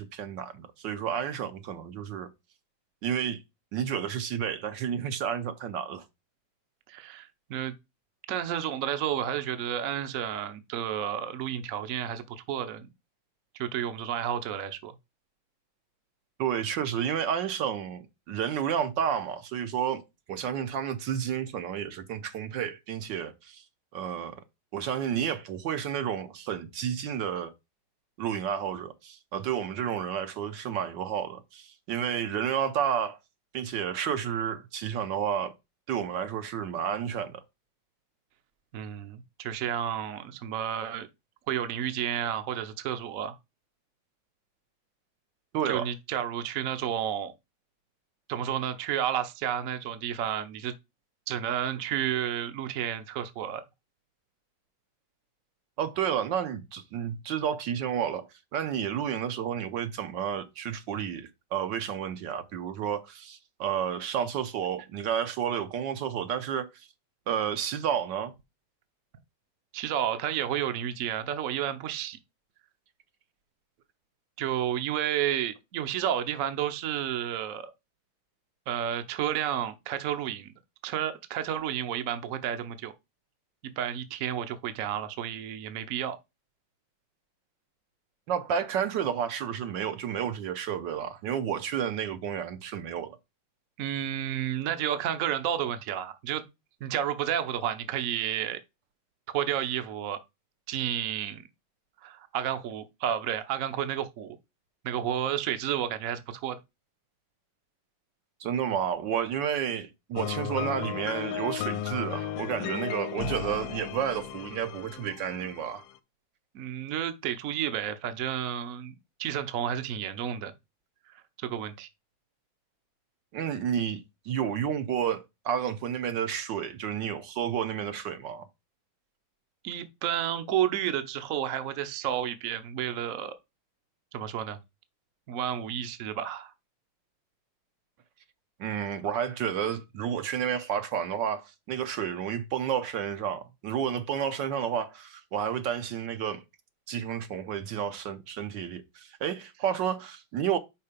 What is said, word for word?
是偏南的，所以说安省可能就是因为你觉得是西北，但是因为是安省太难了。那但是总的来说，我还是觉得安省的录音条件还是不错的，就对于我们这种爱好者来说。对，确实，因为安省人流量大嘛，所以说我相信他们的资金可能也是更充沛，并且，呃，我相信你也不会是那种很激进的露营爱好者，呃，对我们这种人来说是蛮友好的，因为人流量大，并且设施齐全的话，对我们来说是蛮安全的。嗯，就像什么会有淋浴间啊，或者是厕所啊。对啊，就你假如去那种怎么说呢，去阿拉斯加那种地方，你是只能去露天厕所了。哦，对了，那你这你这倒提醒我了。那你露营的时候，你会怎么去处理呃卫生问题啊？比如说，呃，上厕所，你刚才说了有公共厕所，但是呃，洗澡呢？洗澡它也会有淋浴间，但是我一般不洗，就因为有洗澡的地方都是呃车辆开车露营的，车开车露营我一般不会待这么久，一般一天我就回家了，所以也没必要。那 backcountry 的话，是不是没有就没有这些设备了？因为我去的那个公园是没有的。嗯，那就要看个人道德问题了。就你假如不在乎的话，你可以脱掉衣服进阿甘湖，啊、不对，阿甘昆那个湖，那个湖水质我感觉还是不错的。真的吗？我因为我听说那里面有水质啊，我感觉那个我觉得野外的湖应该不会特别干净吧？嗯，那得注意呗，反正寄生虫还是挺严重的这个问题。嗯，你有用过阿冈昆那边的水，就是你有喝过那边的水吗？一般过滤了之后还会再烧一遍，为了怎么说呢，万无一失吧。嗯，我还觉得如果去那边划船的话，那个水容易崩到身上。如果能崩到身上的话，我还会担心那个寄生虫会进到身身体里。哎，话说你有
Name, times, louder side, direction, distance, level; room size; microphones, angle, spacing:
voice 1, 0.0-2.3 3.0-3.4 3.7-6.0 16.4-20.0 20.3-23.6 23.9-24.4 24.7-27.5 28.2-33.2 33.5-35.5 35.9-37.4 45.5-45.9 55.8-58.3 58.5-66.9 67.3-68.3 88.3-93.2 108.4-115.8 123.3-128.5 138.6-146.4 146.9-150.6, right 9 dB, 70° right, 1.3 m, -31 dB
voice 2, 6.9-7.7 8.3-12.9 13.6-14.9 38.7-41.1 41.5-43.3 45.6-47.3 48.3-50.7 51.3-53.6 69.7-72.2 74.4-77.7 78.7-80.5 80.8-82.9 83.6-86.2 93.8-96.5 96.8-98.6 99.3-100.2 100.7-101.4 102.0-104.4 104.8-106.6 116.5-120.5 121.1-121.9 129.6-133.3 134.1-134.6 135.3-136.5, right 10 dB, 55° right, 1.0 m, -31 dB
sound 1, 110.1-116.0, left 10 dB, 80° left, 1.4 m, -35 dB
5.7 x 4.4 x 5.0 m
omnidirectional pair, 2.2 m